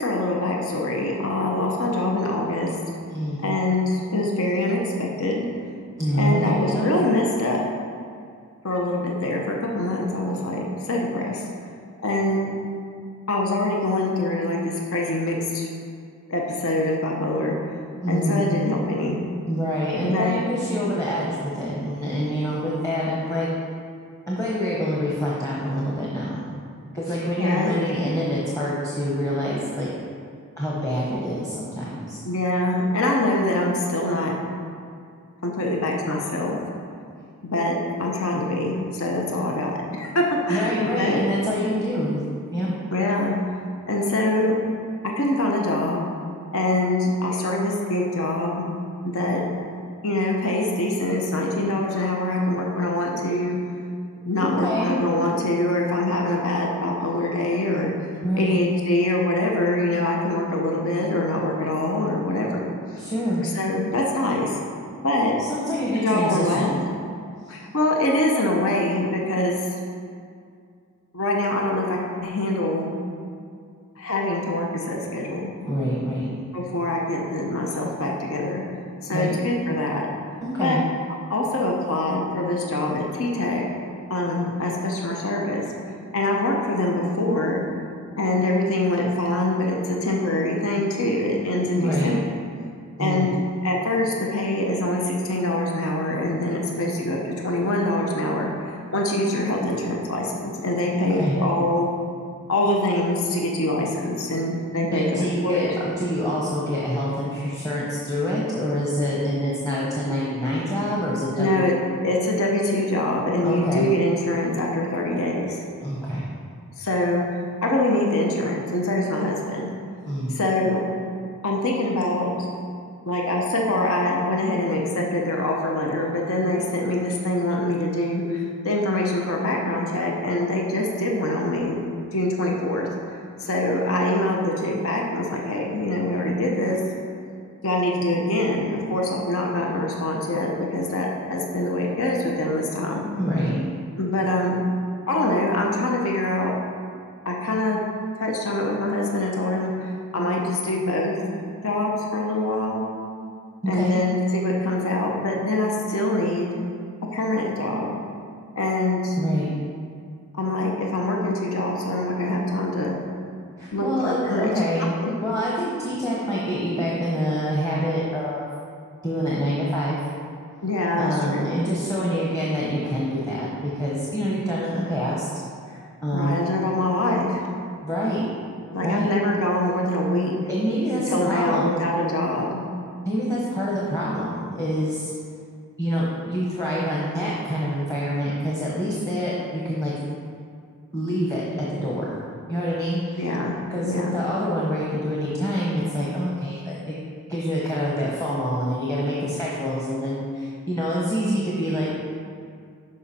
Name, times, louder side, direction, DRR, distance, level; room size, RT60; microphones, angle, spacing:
voice 1, 0.0-2.7 3.4-5.5 6.2-7.6 8.6-11.4 12.0-12.5 13.3-15.7 16.3-17.6 18.1-19.2 20.0-20.4 27.4-27.7 32.2-34.4 35.4-36.6 37.4-39.7 40.0-41.2 42.9-43.4 43.9-44.6 45.1-46.1 46.5-48.6 49.0-49.4 50.0-53.6 54.2-57.9 58.4-63.0 63.4-64.6 65.0-65.4 65.9-66.7 67.5-69.6 71.1-72.9 74.0-75.5 76.5-78.6 79.0-80.1 80.6-80.8 81.3-83.6 84.1-85.6 86.1-87.6 88.2-92.2 93.0-93.3 93.6-97.2 97.4-101.9 102.5-105.7 111.4-111.7 112.0-115.6 116.8-117.2 117.6-119.7 120.3-120.8 121.4-122.3 123.1-131.8 132.1-132.9 133.4-136.8 137.6-143.0 144.0-144.6 145.1-146.6 147.2-147.9 148.2-152.8 153.7-156.5 157.1-158.0 158.6-159.2 160.3-163.0 163.7-164.6 165.0-165.1 170.6-171.5 176.1-177.5 178.7-180.3 181.1-182.6 193.1-193.6 193.8-194.2, left 1 dB, 65° left, 0 dB, 0.9 m, -24 dB
voice 2, 6.0-6.9 18.0-18.6 19.5-23.5 24.3-26.4 26.9-29.9 30.6-32.2 40.5-42.2 42.5-42.7 54.4-54.9 58.2-58.6 63.0-63.5 65.4-66.8 75.7-76.3 79.1-79.4 80.4-80.8 91.8-92.1 93.0-93.3 100.9-101.4 104.9-111.7 113.4-113.9 115.8-116.2 120.1-120.3 143.1-143.5 153.6-154.0 159.2-159.5 163.6-168.4 169.0-170.1 171.0-175.3 175.7-176.4 177.8-178.2 178.8-179.1 180.5-181.8 183.0-185.1 185.8-189.9 190.9-192.0 192.5-193.3 193.7-197.0 197.3-201.9, equal, 15° left, -6 dB, 1.1 m, -26 dB
11.5 x 5.0 x 4.3 m, 2.3 s
head